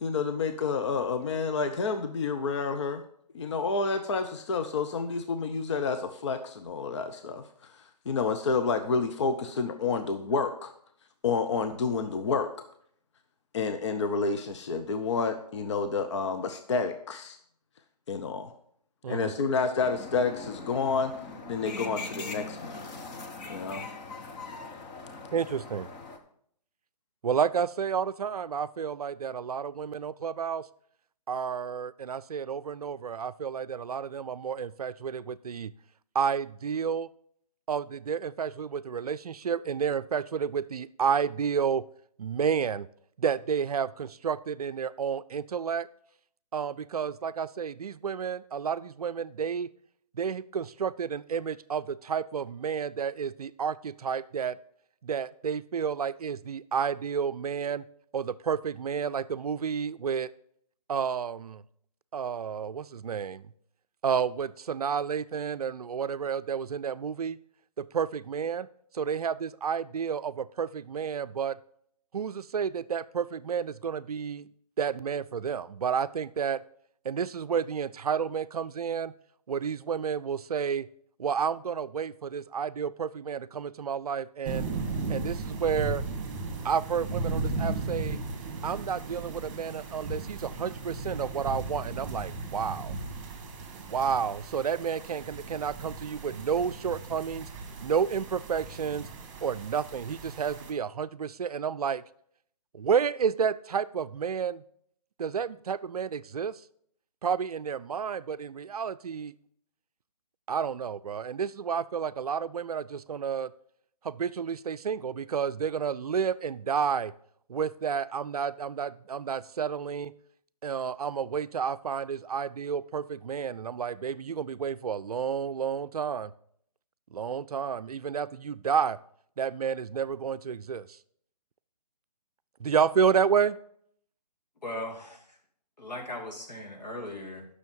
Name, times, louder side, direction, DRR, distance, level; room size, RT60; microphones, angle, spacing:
voice 1, 0.0-3.0 3.3-7.4 7.7-10.7 11.2-12.5 13.5-17.4 18.1-18.5 19.1-21.1 21.5-22.8 23.5-23.9, left 4 dB, 45° left, 8 dB, 0.7 m, -29 dB
traffic medina marrakesh, 19.8-26.2, left 3 dB, 10° left, 0.4 m, -41 dB
voice 2, 25.3-25.9 27.2-30.7 31.3-35.7 36.1-37.1 37.7-41.8 42.2-42.9 43.2-45.9 46.5-49.7 50.1-54.6 55.0-57.8 58.1-60.3 60.9-61.6 62.1-63.4 64.0-67.4 67.8-68.7 68.9-71.6 72.1-74.5 74.8-76.6 77.0-79.1 79.5-80.9 81.2-84.7 85.1-86.0 86.6-88.2 88.6-92.9 93.9-97.5 97.8-99.1 99.4-102.0 102.7-104.6 105.2-106.6 107.2-109.3 110.5-113.5 114.0-117.1 117.5-120.1 120.6-126.3 127.1-129.0 129.4-131.0 132.6-133.6, right 7 dB, 65° right, 16 dB, 0.5 m, -30 dB
sound 1, 84.5-100.7, right 3 dB, 25° right, 1.9 m, -36 dB
voice 3, 134.6-135.4 135.8-137.5, left 1 dB, 85° left, 1 dB, 2.8 m, -38 dB
10.5 x 6.4 x 5.4 m, 0.67 s
figure-of-eight pair, 145°, 21 cm